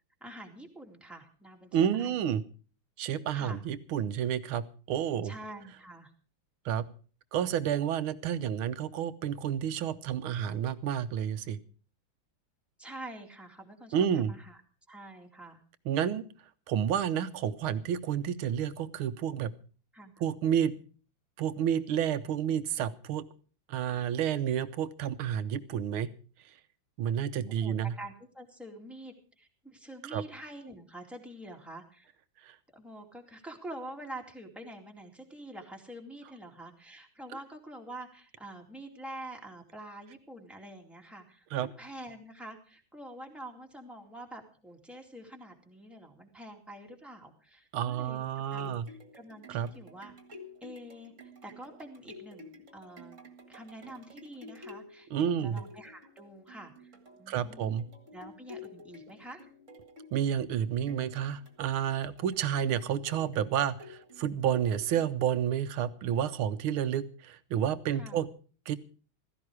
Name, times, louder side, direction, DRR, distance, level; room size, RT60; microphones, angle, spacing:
voice 1, 0.2-2.2 3.3-3.6 5.2-6.1 12.8-14.6 14.9-15.6 19.9-20.1 27.5-32.2 32.7-50.1 50.6-53.2 53.5-57.8 58.1-59.5 67.9-68.2, right 1 dB, ahead, 1 dB, 2.3 m, -47 dB
voice 2, 1.7-2.4 3.0-5.3 6.7-6.9 7.3-11.6 13.9-14.3 15.9-16.2 16.7-19.5 20.2-20.8 21.4-23.2 23.7-26.1 27.0-27.9 30.0-30.2 32.4-32.6 41.5-41.7 47.7-48.9 49.5-49.7 55.1-55.6 57.3-57.9 60.1-68.3 68.7-68.8, right 9 dB, 85° right, 12 dB, 1.7 m, -30 dB
sound 1, 48.4-65.4 65.9-66.0, left 2 dB, 40° right, 2.0 m, -51 dB
15.5 x 14.5 x 4.8 m, 0.39 s
omnidirectional pair, 2.3 m